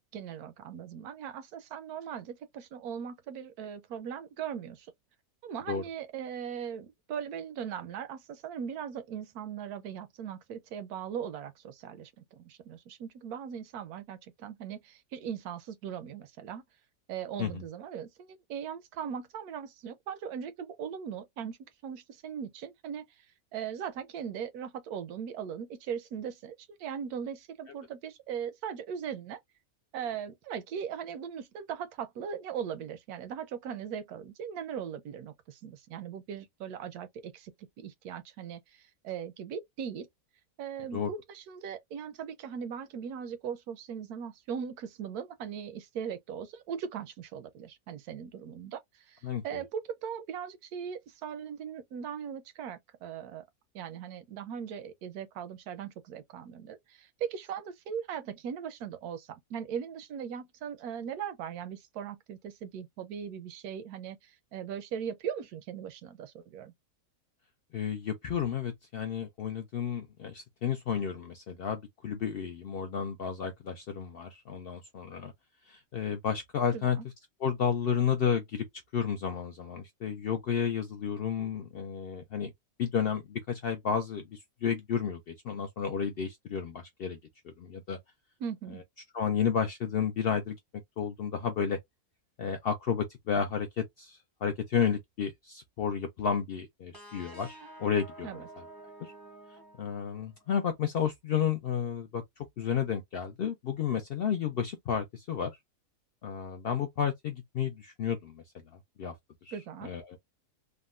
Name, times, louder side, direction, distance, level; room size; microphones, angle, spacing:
voice 1, 0.1-4.9 5.4-16.6 17.1-23.1 23.5-29.4 29.9-40.1 40.6-48.8 49.1-53.4 53.7-66.7 76.7-77.1 88.4-88.8 98.2-98.5 109.5-109.9, right 8 dB, 85° right, 1.1 m, -39 dB
voice 2, 49.2-49.6 67.7-75.3 75.7-77.0 77.4-78.6 78.9-82.5 82.8-87.2 87.4-88.0 89.1-90.6 91.0-91.8 92.4-93.7 94.0-98.3 99.0-99.1 99.8-102.2 102.6-105.5 106.2-108.4 109.0-109.1 109.5-110.2, left 7 dB, 80° left, 0.5 m, -32 dB
sound 1, 96.9-100.5, right 1 dB, 25° right, 0.5 m, -50 dB
3.6 x 2.1 x 2.3 m
omnidirectional pair, 1.6 m